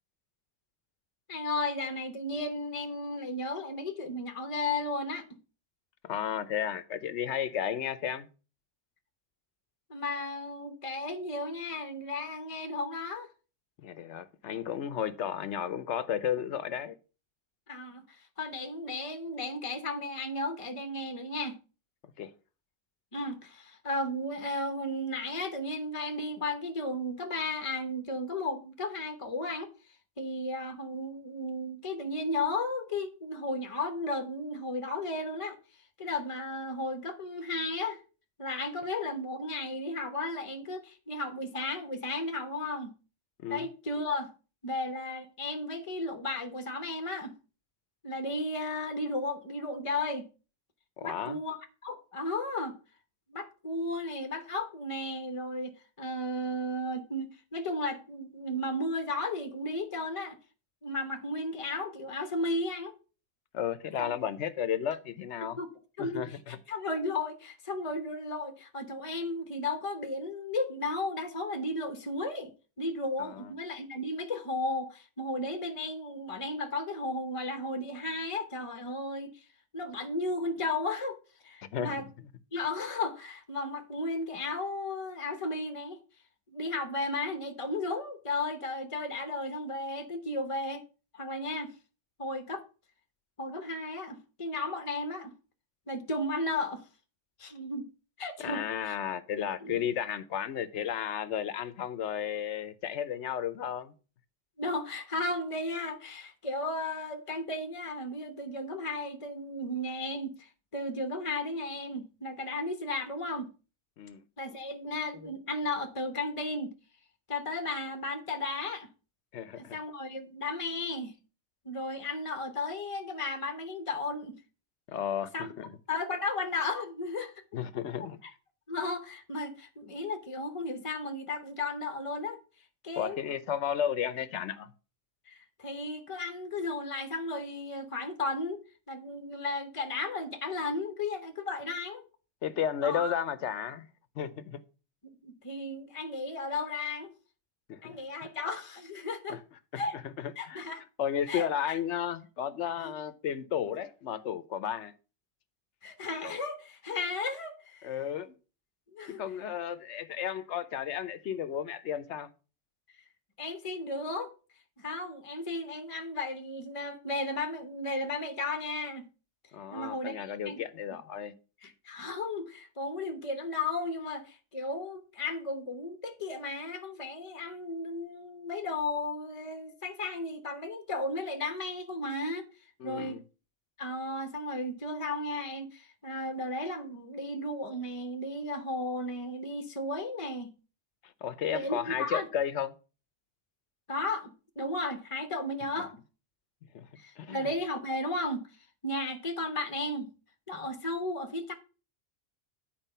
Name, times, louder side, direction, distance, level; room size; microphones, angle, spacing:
voice 1, 1.3-5.2 9.9-13.3 17.7-21.6 23.1-29.7 30.2-35.6 36.0-38.0 38.4-43.0 43.5-44.3 44.6-47.4 48.0-50.3 51.0-52.8 53.3-60.4 60.8-62.9 64.0-64.1 65.6-65.7 66.0-72.5 72.8-79.4 79.7-81.2 81.4-82.1 82.5-86.0 86.5-90.9 91.1-91.7 92.2-92.6 93.4-95.3 95.9-96.8 97.4-97.9 98.2-99.0 99.6-99.8 104.6-113.5 114.4-116.7 117.3-118.9 119.6-121.1 121.6-124.4 125.3-125.5 125.9-127.3 128.7-132.4 132.8-133.2 135.3-138.6 138.9-142.0 142.8-143.1 145.2-147.1 147.8-149.4 149.8-149.9 150.4-150.8 151.3-151.8 152.8-152.9 155.8-157.9 158.9-159.2 163.4-164.3 164.8-169.1 169.7-170.6 171.6-182.5 182.8-183.2 183.8-190.5 191.5-192.3 193.9-196.0 197.0-198.5 198.8-200.1 200.5-201.5, left 2 dB, 30° left, 1.0 m, -34 dB
voice 2, 6.0-8.3 13.8-17.0 22.2-22.3 43.4-43.7 51.0-51.4 63.5-65.6 66.0-66.6 73.2-73.5 81.6-82.0 98.4-103.9 114.0-114.2 119.3-119.8 124.9-125.8 127.5-128.2 133.0-134.7 142.4-143.9 144.2-144.6 147.7-148.3 149.3-149.4 149.7-150.6 151.0-154.9 157.8-158.3 159.1-162.3 169.5-171.3 182.8-183.2 191.2-192.7 196.7-196.9 197.2-197.5, left 9 dB, 85° left, 1.0 m, -33 dB
9.1 x 4.7 x 5.5 m
omnidirectional pair, 1.2 m